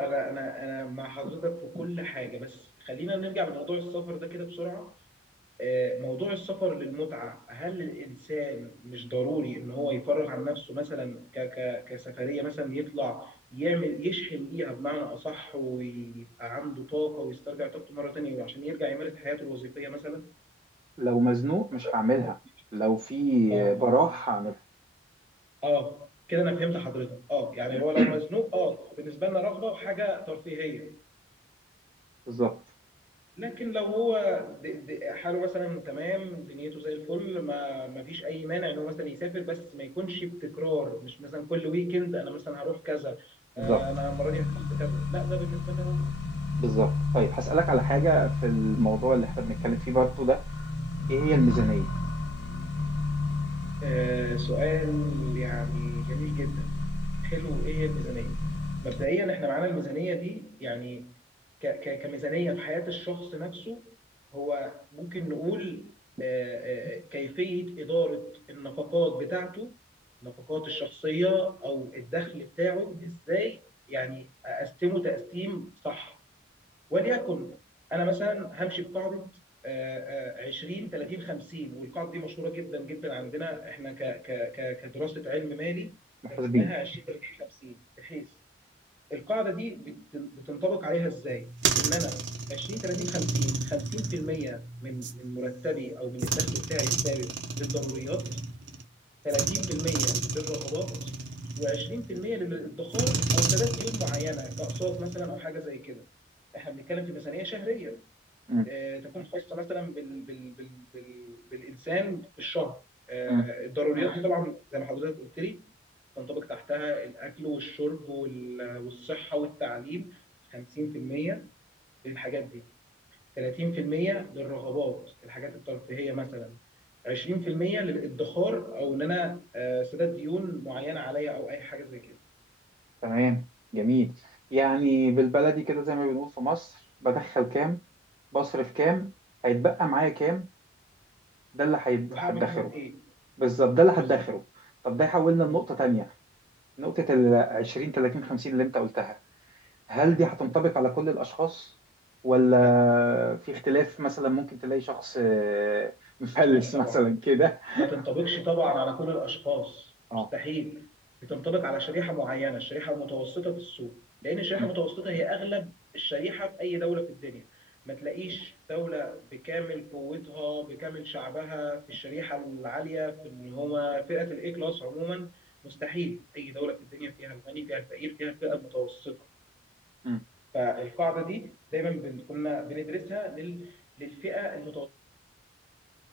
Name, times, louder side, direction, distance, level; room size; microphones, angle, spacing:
voice 1, 0.0-4.9 5.6-20.3 21.8-22.3 23.5-23.8 25.6-31.0 33.4-46.1 53.8-56.8 57.2-58.5 58.8-61.1 61.6-63.9 64.3-65.9 66.2-69.7 70.2-76.2 76.9-77.6 77.9-79.3 79.6-86.0 86.3-88.3 89.1-92.2 92.5-98.4 99.2-101.1 101.6-106.0 106.5-108.0 108.6-112.8 113.1-115.7 116.2-120.2 120.5-121.5 122.0-122.6 123.4-126.6 127.0-132.2 142.1-143.0 144.0-144.1 145.4-145.6 150.2-150.3 152.6-152.8 156.5-157.1 157.8-160.9 161.2-167.4 167.8-175.3 175.6-179.2 180.5-184.9, equal, 10° right, 1.2 m, -33 dB
voice 2, 21.0-22.3 22.7-24.6 27.7-28.2 32.3-32.6 43.6-43.9 46.6-50.4 51.1-51.9 86.2-86.7 108.5-108.7 113.3-113.5 133.0-133.4 133.7-134.1 134.5-137.8 138.3-139.1 139.4-140.4 141.5-142.7 143.4-144.4 144.8-146.1 146.8-149.2 149.9-151.7 152.2-155.9 156.2-157.9 160.1-160.3 164.6-164.7 180.0-180.2, right 2 dB, 25° right, 0.4 m, -25 dB
Accelerating revving vroom, 43.6-59.0, left 3 dB, 65° left, 1.1 m, -31 dB
sound 1, 91.3-95.2 96.2-98.8 99.3-102.2 102.9-105.3, right 4 dB, 85° right, 0.6 m, -31 dB
2.8 x 2.1 x 2.9 m
head